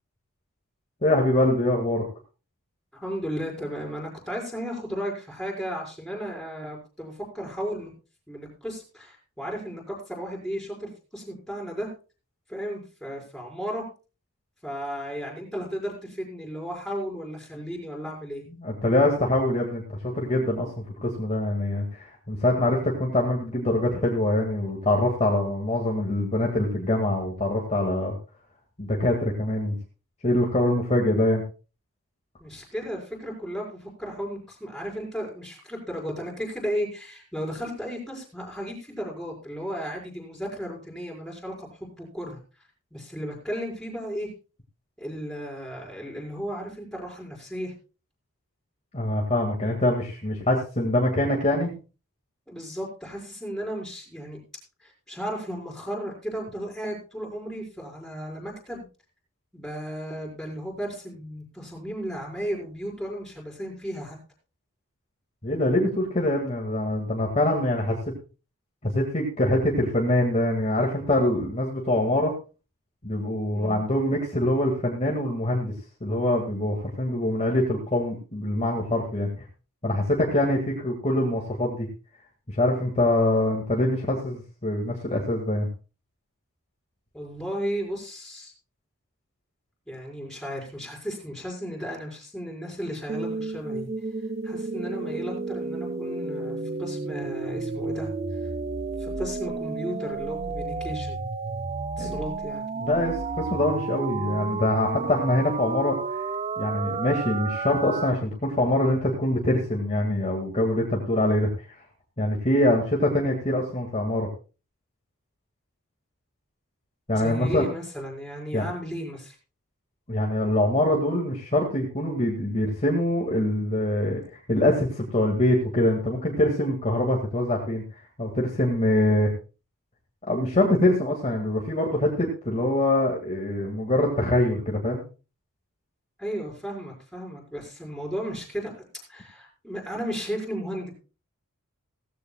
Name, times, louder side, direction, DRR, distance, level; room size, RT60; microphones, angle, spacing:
voice 1, 1.0-2.0 18.6-28.1 28.8-29.8 30.2-31.4 48.9-51.7 65.4-68.0 68.8-72.3 73.0-75.7 76.0-79.3 79.8-81.9 82.5-85.7 102.0-102.2 102.7-106.0 106.6-111.5 112.2-114.3 117.1-117.7 118.5-118.6 120.1-124.2 124.5-127.8 128.2-129.3 130.2-135.0, left 1 dB, 30° left, 0 dB, 2.1 m, -24 dB
voice 2, 2.9-7.9 8.3-11.9 12.5-13.8 14.6-18.4 32.4-42.4 42.9-44.3 45.0-47.7 52.5-54.4 54.8-58.8 59.5-64.2 73.5-73.8 87.1-88.5 89.9-93.9 94.4-98.1 99.0-101.2 102.0-102.7 117.1-119.3 136.2-138.7 139.1-140.9, equal, ahead, -2 dB, 5.3 m, -34 dB
sound 1, 93.1-108.1, right 4 dB, 30° right, 0.6 m, -31 dB
17.0 x 15.0 x 2.4 m, 0.33 s
head